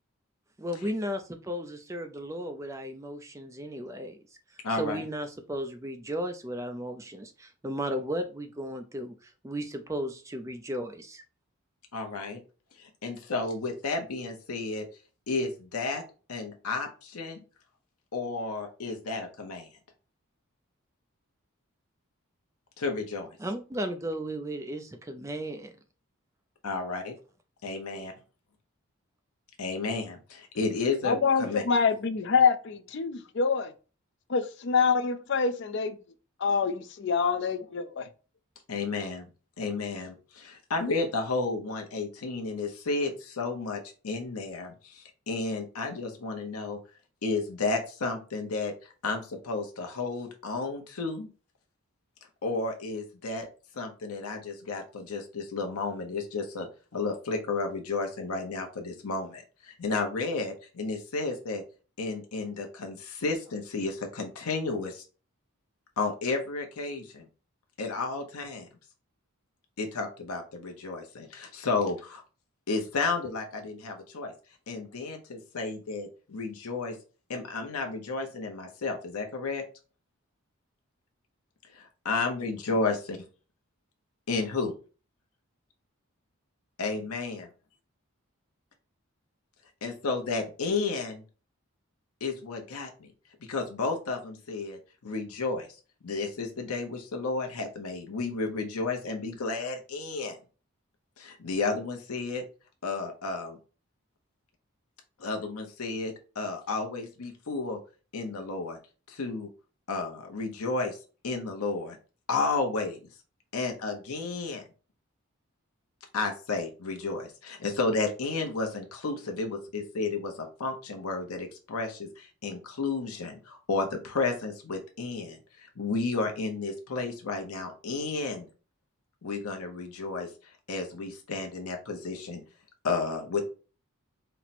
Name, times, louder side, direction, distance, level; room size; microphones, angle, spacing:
voice 1, 0.6-4.2 4.7-11.2 23.4-25.8, equal, 15° right, 0.4 m, -35 dB
voice 2, 4.6-5.0 11.9-12.4 12.8-14.8 15.3-16.0 16.3-17.4 18.1-19.7 22.8-23.3 26.6-27.1 27.6-28.1 29.6-31.6 38.7-39.3 39.6-46.8 47.2-51.3 52.4-53.5 53.7-56.7 56.9-61.6 62.0-65.0 66.0-67.2 67.8-68.7 69.8-72.2 72.7-74.3 74.7-77.0 77.3-79.6 81.7-83.2 84.3-84.7 86.8-87.4 89.8-91.2 92.2-93.1 93.5-95.7 96.0-100.4 101.2-102.4 102.8-103.6 105.2-107.8 108.1-108.8 109.1-109.5 109.9-111.0 111.2-112.0 112.3-113.0 113.5-114.6 116.1-128.5 129.2-132.4 132.8-133.4, left 3 dB, 90° left, 0.8 m, -32 dB
voice 3, 31.0-33.7 34.3-36.0 36.4-38.1, left 5 dB, 55° left, 0.4 m, -26 dB
4.3 x 2.1 x 4.1 m
head